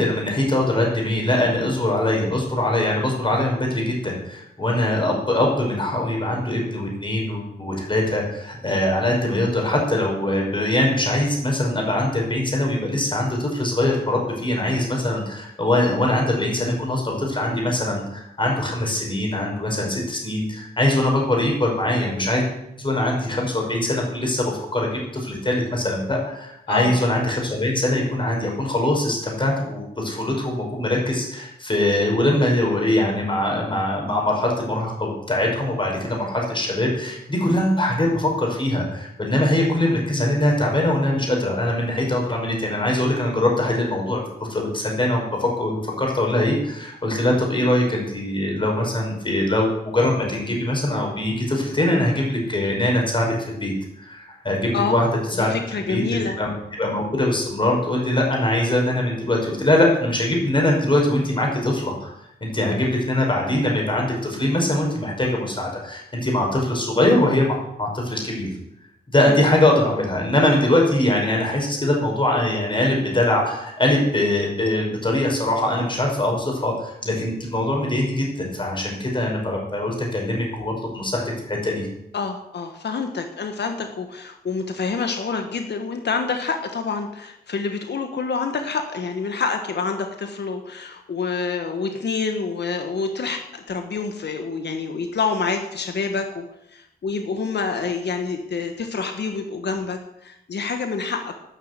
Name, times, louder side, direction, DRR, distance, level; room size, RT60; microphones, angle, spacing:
voice 1, 0.0-22.5 22.8-44.2 44.5-53.3 53.6-56.5 56.8-62.1 62.4-68.5 69.1-81.9, left 1 dB, 30° left, 0 dB, 5.4 m, -22 dB
voice 2, 26.7-27.0 54.7-55.0 55.4-56.3 69.3-69.4 82.1-96.4 96.7-101.3, left 4 dB, 90° left, 6 dB, 1.6 m, -27 dB
12.5 x 12.0 x 8.2 m, 0.80 s
wide cardioid pair, 145°, 17 cm